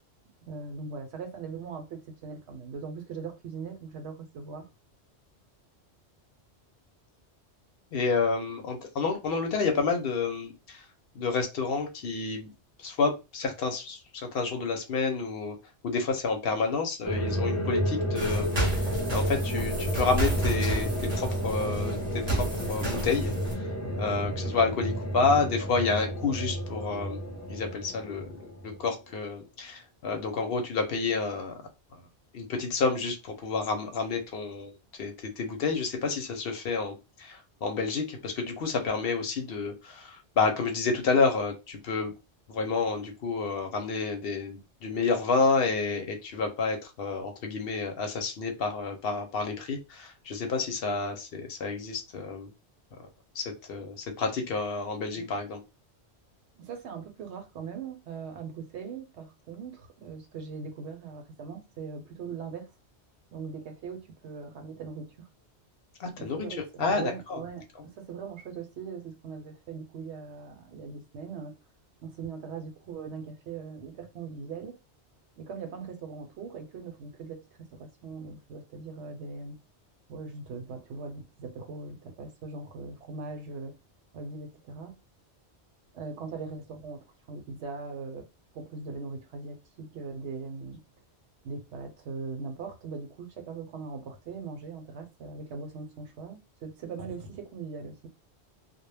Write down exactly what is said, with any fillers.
Heu, donc voilà, ça reste un événement un peu exceptionnel quand même. D'autant plus que j'adore cuisiner, donc j'adore recevoir. Et euh, en, en Ang- en Angleterre, il y a pas mal de, de restaurants qui, soit certains, certains jours de la semaine ou, ou des fois c'est en permanence, euh, ils ont une politique de... En fait, tu, tu peux ramener tes, tes propres, euh, tes propres bouteilles, euh, que ce soit alcoolique ou pas. Des fois, il y a un coût juste pour... euh, ils appellent ça le, le cork. euh, euh, donc en gros, tu dois payer un- une petite somme juste pour pouvoir ram- ramener ton, tes, tes- tes bouteilles. Je sais pas si ça se fait en en Belgique, parce que du coup, ça permet aussi de, bah, comme je disais tout à l'heure, euh, tu peux vraiment du coup euh, ramener des- du meilleur vin et, et tu vas pas être euh, entre guillemets assassiné par, euh, par, par les prix. Je sais pas si ça, c'est- ça existe, euh, euh, cette, euh, cette pratique euh, en Belgique par exemple. Ça, c'est un peu plus rare quand même. Euh, à Bruxelles, par contre, euh, ce que j'ai découvert euh, récemment, c'est euh, plutôt l'inverse. Donc des cafés où tu peux euh, ramener ta nourriture. Ah, ta Et ça, nourriture. c'est Ah, vraiment, d'accord, ouais, d'accord. ça c'est vraiment chouette aussi. C'est ce qu'on avait fait du coup il y a, il y a deux semaines. Euh, On s'est mis en terrasse du coup euh, d'un café euh, hyper convivial. Et comme il y a plein de restaurants autour et qu'eux ne font que de la petite restauration, donc ça doit c'est-à-dire euh, des, ouais, juste, euh, bah, tu vois, des petits apéros, des tapas, genre euh, fromage, euh, olive, et cetera. Euh, quant à les restaurants autour qui font des pizzas, euh, proposent de la nourriture asiatique, euh, des, des pâtes, euh, n'importe, bah du coup chacun peut prendre à emporter, manger en terrasse euh, avec la boisson de son choix. C'est c'est pas mal aussi, c'est convivial aussi.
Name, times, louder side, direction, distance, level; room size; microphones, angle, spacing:
voice 1, 0.4-4.7 55.2-55.3 56.5-62.7 63.3-65.3 66.2-71.6 72.0-74.8 75.4-77.4 77.7-79.6 80.1-83.7 84.1-85.0 85.9-88.3 88.5-90.8 91.4-98.1, right 5 dB, 80° right, 0.9 m, -40 dB
voice 2, 7.9-10.8 11.1-12.5 12.8-15.6 15.8-20.9 21.1-23.6 24.0-31.5 31.9-32.0 32.3-42.1 42.5-52.5 53.3-55.6 66.0-66.5 66.8-67.0 67.3-67.4, left 4 dB, 65° left, 0.8 m, -29 dB
sound 1, 17.0-29.1, equal, 20° left, 0.5 m, -31 dB
Boxing gym workout training body bags, 18.2-23.5, right 1 dB, 30° right, 0.7 m, -32 dB
2.1 x 2.1 x 3.2 m
omnidirectional pair, 1.1 m